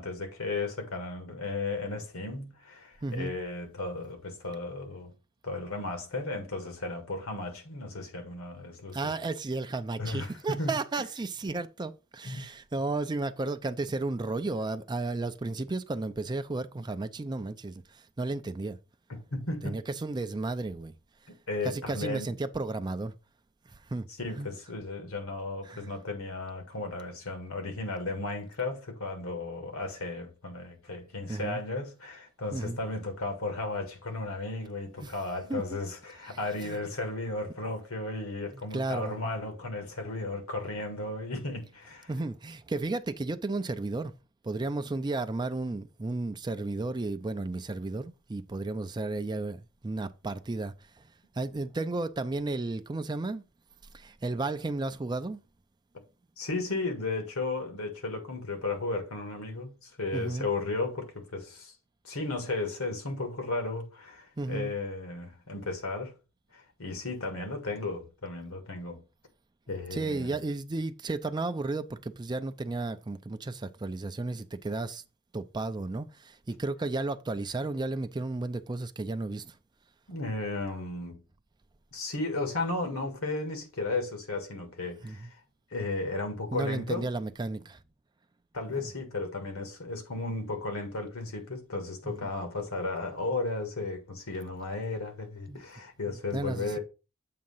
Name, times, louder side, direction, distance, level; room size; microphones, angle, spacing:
voice 1, 0.0-5.1 5.4-9.0 10.0-10.7 12.3-12.4 19.3-19.8 21.5-22.4 24.2-42.1 56.4-61.7 62.0-66.1 66.5-69.0 69.7-70.3 80.1-81.2 81.9-85.4 85.7-87.1 88.5-96.8, left 2 dB, 80° left, 1.7 m, -34 dB
voice 2, 3.0-3.3 8.9-18.8 19.6-20.9 21.6-23.1 23.9-24.1 24.4-24.5 25.7-25.9 31.3-31.6 32.5-32.8 35.0-35.1 35.5-35.8 36.3-36.8 38.7-39.2 42.1-44.1 44.4-50.7 51.4-53.4 53.9-55.4 60.1-60.5 64.4-64.7 69.9-75.0 75.3-79.6 85.0-85.3 86.5-87.8 88.8-88.9 92.0-92.3 95.5-95.6 96.0-96.8, right 2 dB, 20° right, 0.4 m, -33 dB
7.5 x 2.9 x 5.4 m
head